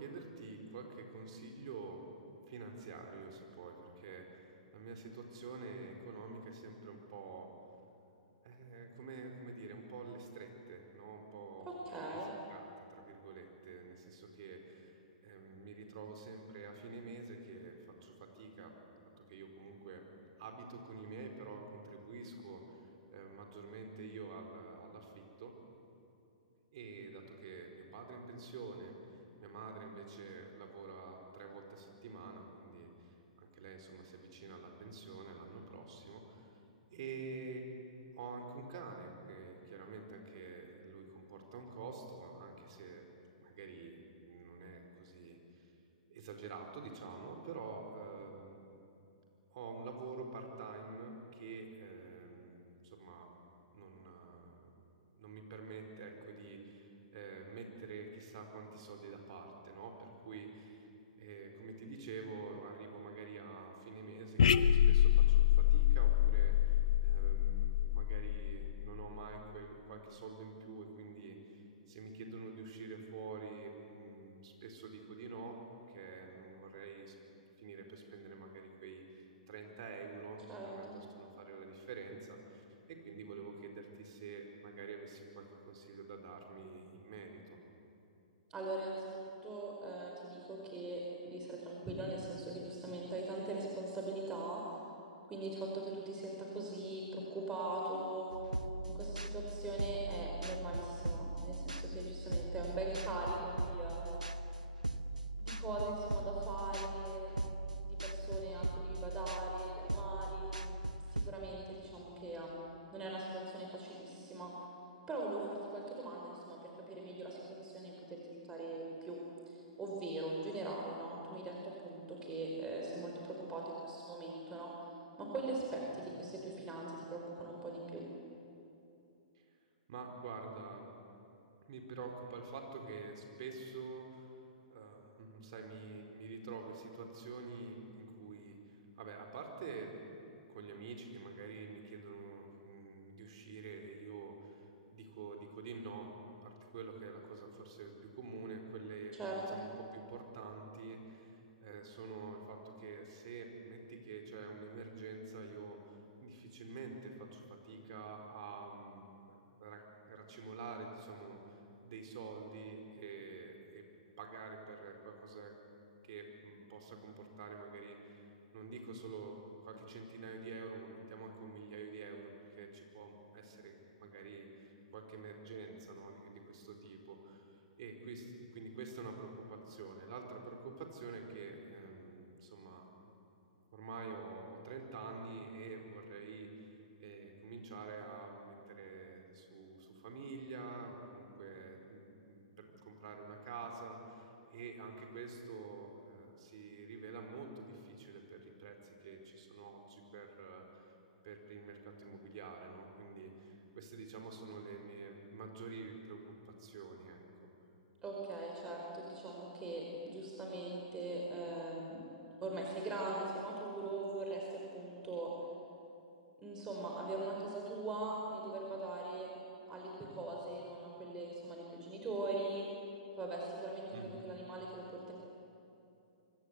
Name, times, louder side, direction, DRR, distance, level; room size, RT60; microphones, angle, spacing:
voice 1, 0.0-2.0 2.5-7.5 8.4-12.2 12.5-18.7 19.3-20.0 20.4-22.8 23.1-25.5 26.7-32.9 33.4-36.5 36.9-37.6 38.2-43.1 43.4-44.0 44.3-45.7 46.1-48.5 49.5-53.3 53.7-54.7 55.1-60.9 61.2-66.7 67.0-75.6 75.9-87.6 129.9-130.9 131.7-134.4 134.7-139.9 140.5-155.8 156.2-163.8 164.2-165.5 166.0-177.4 177.8-182.9 183.7-200.6 201.2-207.5 223.9-224.2, right 4 dB, 50° right, 3 dB, 4.6 m, -48 dB
voice 2, 11.6-12.3 80.5-81.0 88.5-94.6 95.3-98.3 98.8-104.1 105.4-110.8 111.1-112.6 112.9-114.5 115.1-119.2 119.5-124.7 125.2-128.0 149.1-149.6 208.0-212.0 212.4-215.3 216.4-219.3 219.7-222.7 223.1-223.9 224.2-225.1, right 2 dB, 15° right, -2 dB, 4.9 m, -41 dB
sound 1, 64.4-69.0, left 11 dB, 65° left, 0.9 m, -27 dB
sound 2, 98.3-111.3, right 2 dB, 90° right, 0.9 m, -39 dB
26.5 x 24.5 x 8.2 m, 2.7 s
figure-of-eight pair, 110°, 4 cm